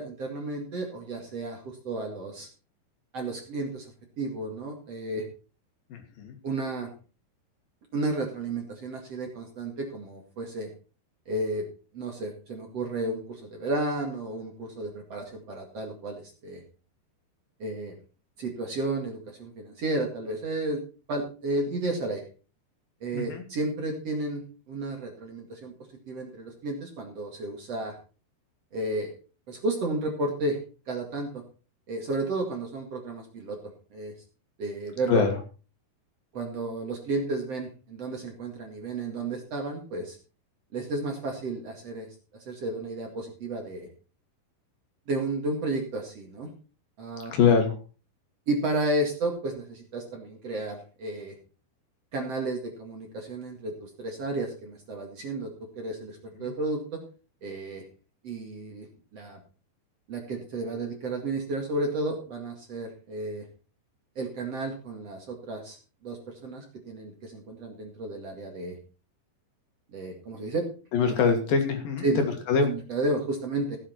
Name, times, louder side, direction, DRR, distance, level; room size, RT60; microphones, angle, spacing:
voice 1, 0.0-2.5 3.1-3.8 4.2-5.2 6.4-6.9 7.9-10.7 11.3-11.6 11.9-16.6 17.6-17.9 18.4-20.8 21.1-22.2 23.0-25.7 26.1-27.9 28.7-29.1 29.5-30.6 30.9-31.4 31.9-33.6 33.9-34.1 34.6-35.2 36.3-40.2 40.7-42.1 42.5-43.9 45.1-46.5 47.0-47.3 48.5-51.3 52.1-57.0 57.4-57.8 58.2-58.9 59.1-59.4 60.1-63.4 64.2-68.8 69.9-70.6 72.0-72.3 72.6-73.8, right 2 dB, 45° right, 1 dB, 2.8 m, -32 dB
voice 2, 5.9-6.4 23.1-23.4 35.1-35.4 47.3-47.8 56.4-56.5 70.9-72.1 72.5-72.7, left 5 dB, 60° left, 5 dB, 3.4 m, -23 dB
16.5 x 8.1 x 4.5 m, 0.36 s
omnidirectional pair, 4.8 m